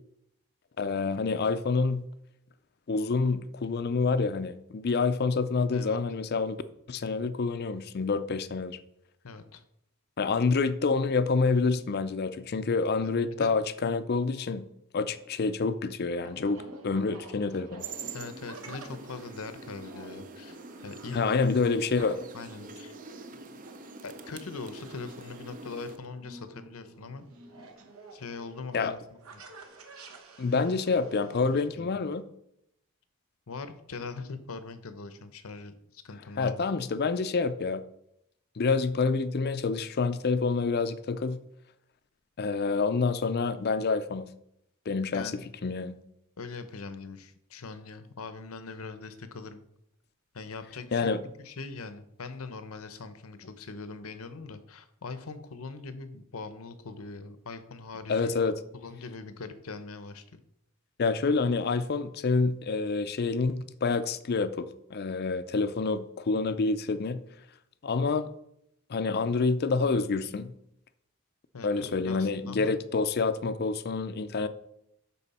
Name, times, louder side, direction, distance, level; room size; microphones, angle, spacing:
voice 1, 0.8-2.0 2.9-6.6 6.9-8.8 10.2-14.7 14.9-17.8 21.1-22.2 28.7-28.9 30.4-32.2 36.4-37.8 38.6-41.4 42.4-44.3 44.9-46.0 50.9-51.2 58.1-58.6 61.0-67.2 67.8-68.2 68.9-70.5 71.6-74.5, left 4 dB, 45° left, 0.5 m, -27 dB
voice 2, 9.2-9.6 13.0-13.5 18.1-20.6 20.8-21.4 22.3-22.9 24.0-27.3 28.1-29.0 29.3-29.4 31.3-31.9 33.5-36.6 45.1-45.5 46.4-49.6 50.3-51.1 51.4-58.3 58.7-60.4 71.5-72.8, left 4 dB, 75° left, 0.8 m, -42 dB
sound 1, 15.0-31.7, right 2 dB, 70° right, 1.1 m, -50 dB
sound 2, 17.8-26.0, right 4 dB, 40° right, 0.6 m, -45 dB
11.0 x 4.3 x 4.2 m
head